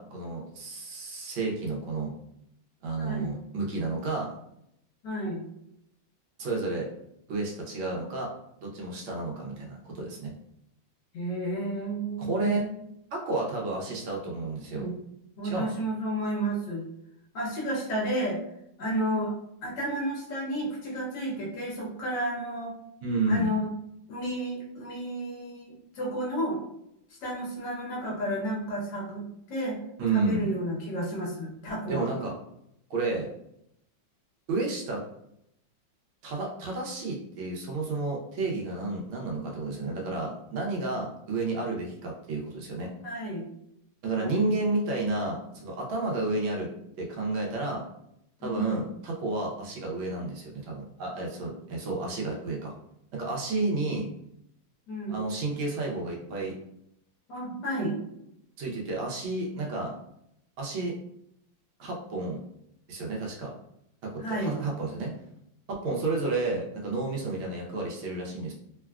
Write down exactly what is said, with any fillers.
この正規のこの、あはい。の、向きなのか、はい。それぞれ上下違うのか、どっちも下なのかみたいなことですね。へこれ、え。タコは多分足下だと思うんですよ。うん。違うのかな。私もそう思います。足が下で、あの、頭の下に口がついてて、そこからあの、うん。あの、海、海底の下の砂の中からなんか探って食べるうん。ような気がします。タコは。でもなんか、これ、上下、ただ、正しいっていうそもそも定義が何、何なのかってことですよね。だから、何が上にあるべきかっていうことですよね。はい。だから人間みたいな、その頭が上にあるって考えたら、多分、うん。タコは足が上なんですよね、多分。あ、え、そう、え、そう、足が上か。なんか足に、あの、うん。神経細胞がいっぱいあ、はい。ついてて、足、なんか、足はっぽんですよね、確か。タコって。は、はい。はっぽんですよね。はっぽんそれぞれ、なんか脳みそみたいな役割してるらしいんです。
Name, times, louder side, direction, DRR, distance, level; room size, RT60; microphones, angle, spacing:
voice 1, 0.0-2.1 2.8-4.3 6.4-6.9 7.3-8.3 8.6-10.3 12.2-12.6 13.1-14.9 15.4-15.7 23.0-23.5 30.0-30.5 31.9-32.3 32.9-33.3 34.5-35.0 36.2-42.9 44.0-46.7 47.0-47.8 48.4-52.7 53.1-54.1 55.1-56.6 58.6-59.9 60.6-60.9 61.8-62.4 62.9-63.5 64.0-65.1 65.7-68.5, right 3 dB, 90° right, -2 dB, 1.6 m, -31 dB
voice 2, 3.0-3.3 5.0-5.4 11.1-12.7 14.7-14.9 15.4-16.8 17.3-18.4 18.8-19.3 19.6-22.7 23.3-23.7 24.1-26.6 27.2-29.8 30.1-32.1 43.0-43.5 44.2-44.4 48.4-48.8 54.9-55.3 57.3-58.1 64.2-64.6, right 1 dB, 65° left, -4 dB, 1.4 m, -32 dB
3.9 x 2.3 x 2.2 m, 0.77 s
omnidirectional pair, 2.2 m